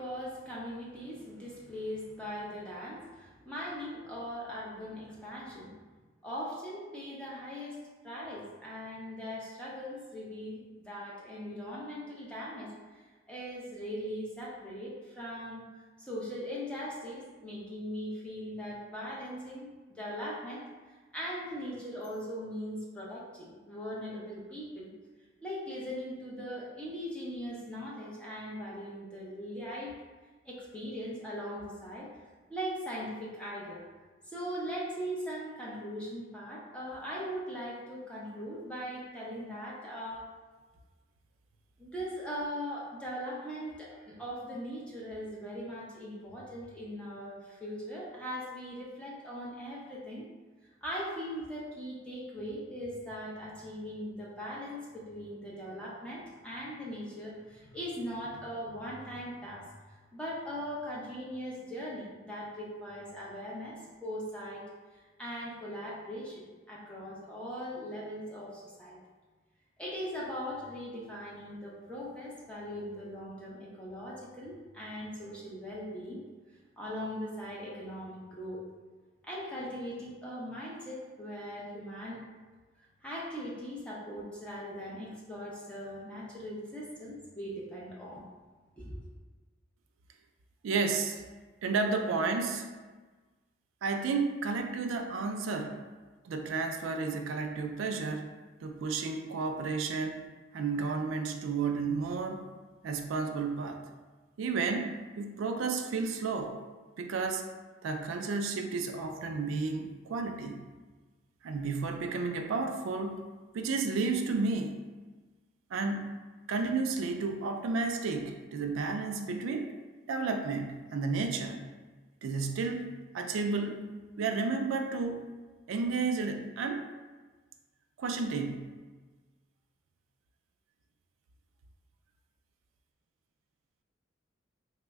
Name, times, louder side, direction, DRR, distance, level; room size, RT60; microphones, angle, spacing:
voice 1, 0.0-5.8 6.2-7.8 8.0-15.7 16.0-24.9 25.4-29.9 30.4-32.1 32.5-33.9 34.2-40.3 41.8-50.2 50.8-59.7 60.1-64.6 64.9-69.0 69.8-76.2 76.8-78.6 79.2-82.2 83.0-88.2 88.8-89.1, equal, 5° left, -6 dB, 0.6 m, -40 dB
voice 2, 90.6-91.2 91.6-92.7 93.8-95.8 96.2-98.3 98.6-100.2 100.5-102.5 102.8-103.8 104.4-106.6 107.0-107.5 107.8-110.7 111.4-113.2 113.5-114.8 115.7-116.1 116.5-119.7 120.1-121.6 122.2-123.9 124.2-125.3 125.7-126.8 128.0-128.7, right 4 dB, 90° right, 5 dB, 0.3 m, -32 dB
3.3 x 2.0 x 3.4 m, 1.3 s
head